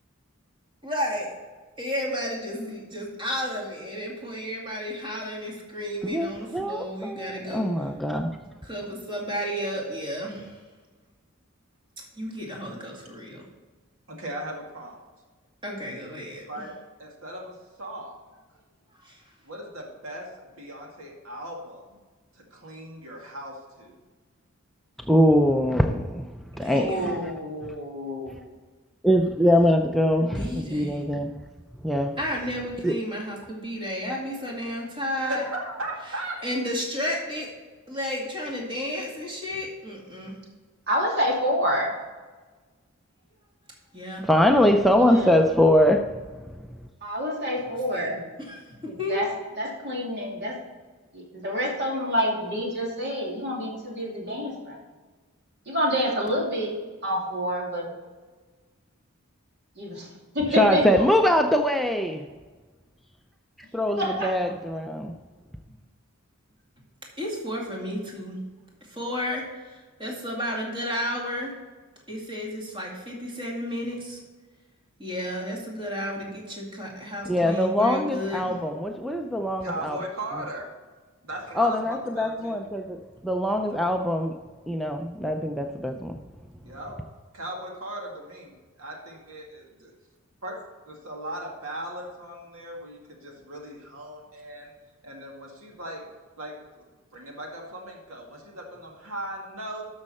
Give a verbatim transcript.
Right. Everybody just just out of it. At that point, everybody hollering and screaming on the floor. You gotta go. Oh my God. Cover somebody up. Yeah. You get the Holy Ghost for real. Okay, I have a prompt. Okay, go ahead. Right. Instead of a song, what is the best Beyonce album to clean your house to? Oh, dang. Oh. If, yeah, I'm gonna have to go. B-Day then. Yeah. I never clean my house to B-Day. I be so damn tired and distracted, like trying to dance and shit. Mm-mm. I would say four. Yeah. Finally, someone says four. I would say four. that's that's cleaning. That's the rest of them, like D just said. You gonna be too busy dancing. You gonna dance a little bit on four, but you. Sean said, "Move out the way." Throws the bags around. It's four for me too. Four. That's about a good hour. It says it's like fifty-seven minutes. Yeah, that's a good hour to get your house. Yeah, the longest album. Which what is the longest album? Oh, then that's the best one because the longest album. You know, I think that's the best one. Yeah, Cowboy Carter to me. I think it, it, it's first. There's a lot of ballads on there where you can just really hone in, and then when she's like, like bringing back up flamenco, when she's up in them high notes.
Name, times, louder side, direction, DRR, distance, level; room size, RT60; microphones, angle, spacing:
voice 1, 0.8-1.3 1.8-7.7 8.6-10.6 12.1-13.4 15.6-16.5 19.0-19.2 26.6-27.1 30.3-31.0 32.2-35.4 36.4-37.5 37.9-40.4 43.9-44.3 47.9-48.1 48.5-48.6 48.9-49.2 67.2-68.4 68.9-71.5 72.1-74.2 75.0-78.6, equal, 25° right, -2 dB, 2.4 m, -32 dB
voice 2, 6.0-8.4 25.1-27.2 27.6-27.7 29.0-31.3 31.8-32.2 32.8-32.9 44.2-46.2 46.7-46.8 60.6-62.3 63.7-65.1 77.3-80.0 81.5-84.4 84.7-86.2, left 1 dB, ahead, 3 dB, 0.4 m, -23 dB
voice 3, 14.1-15.0 16.5-16.7 17.0-18.2 19.5-22.0 22.4-23.9 35.2-36.5 79.6-80.7 81.2-82.6 86.6-87.0 87.3-89.9 90.4-94.7 95.0-96.0 96.4-96.8 97.1-99.8, right 1 dB, 80° right, 0 dB, 2.2 m, -37 dB
voice 4, 26.8-28.3 40.9-41.9 45.0-45.3 47.0-48.2 48.9-49.3 49.6-50.6 51.1-54.8 55.7-56.7 57.0-57.9 59.8-61.1 64.0-64.3, equal, 50° right, -2 dB, 2.8 m, -28 dB
12.5 x 6.4 x 4.3 m, 1.3 s
head